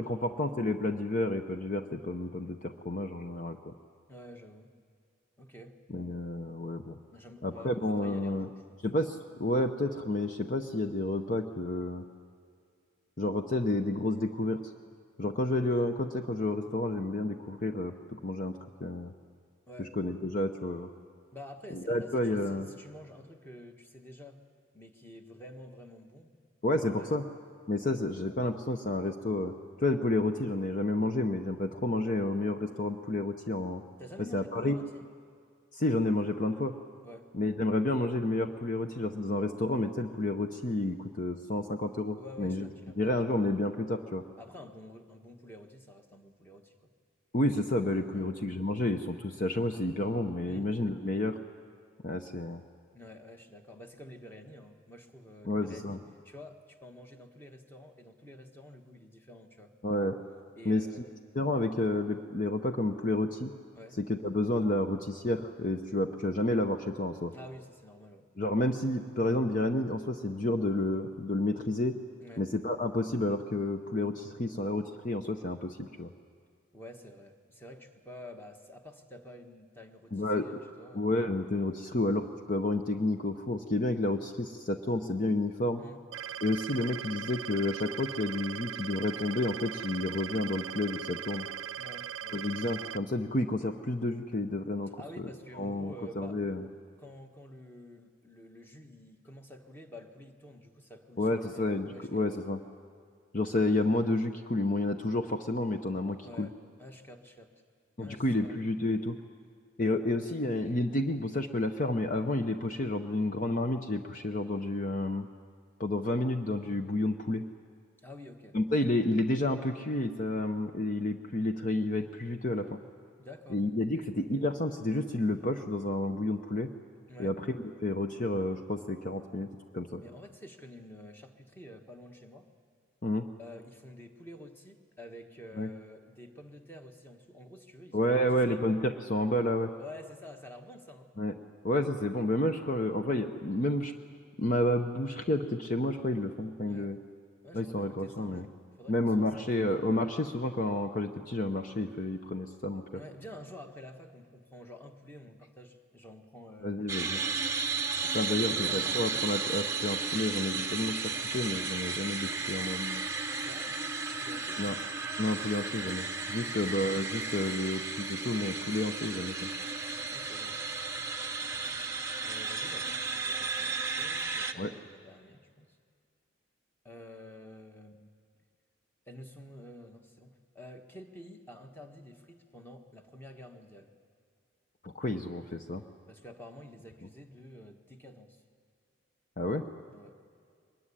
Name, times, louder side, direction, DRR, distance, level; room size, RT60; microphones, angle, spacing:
voice 1, 0.0-3.7 5.9-7.0 7.4-8.5 8.8-12.0 13.2-14.6 15.2-19.1 19.8-20.9 21.7-22.7 26.6-27.2 27.7-29.5 29.8-33.8 34.3-34.8 35.7-36.7 37.3-42.7 43.0-44.2 47.3-51.4 52.0-52.6 55.4-56.0 59.8-60.2 60.6-60.8 61.4-63.5 64.0-67.3 68.4-72.0 72.4-76.1 80.1-80.5 80.9-85.8 86.4-91.5 92.3-94.9 95.6-96.6 101.2-102.6 103.3-106.5 108.0-109.2 109.8-115.3 115.8-117.4 118.5-122.8 123.5-126.7 127.2-129.5 129.7-130.0 133.0-133.3 135.5-135.7 137.9-139.7 141.2-141.3 141.6-143.9 144.4-147.0 147.5-148.5 148.9-152.8 156.6-157.2 158.1-161.0 161.3-163.0 164.6-164.8 165.2-169.4 174.6-174.7 184.8-185.8 189.4-189.6, left 1 dB, 40° left, 6 dB, 0.8 m, -30 dB
voice 2, 4.1-4.7 5.4-5.8 7.1-8.8 19.7-19.9 21.3-24.4 24.7-26.3 26.7-27.2 27.8-28.0 34.0-35.0 37.0-37.3 42.2-43.0 44.4-46.9 48.1-48.3 50.5-50.7 52.9-59.7 60.5-61.1 63.7-64.0 67.3-68.3 72.2-72.5 76.7-81.1 85.8-86.0 91.8-92.6 95.0-96.4 97.0-102.3 106.2-107.5 108.0-108.6 118.0-118.6 123.2-123.6 123.9-124.1 127.1-127.4 130.0-132.5 133.4-138.6 139.8-141.1 146.6-146.9 147.4-149.6 152.9-157.5 157.9-158.9 163.4-164.6 166.4-166.7 170.1-171.6 172.2-175.8 176.8-178.1 179.1-183.9 186.1-188.4 189.9-190.2, left 1 dB, 10° left, 4 dB, 1.4 m, -49 dB
sound 1, 86.1-93.0, right 9 dB, 75° right, 0.6 m, -39 dB
sound 2, 156.9-174.5, right 4 dB, 15° right, 0.8 m, -34 dB
23.0 x 21.0 x 10.0 m, 2.2 s
head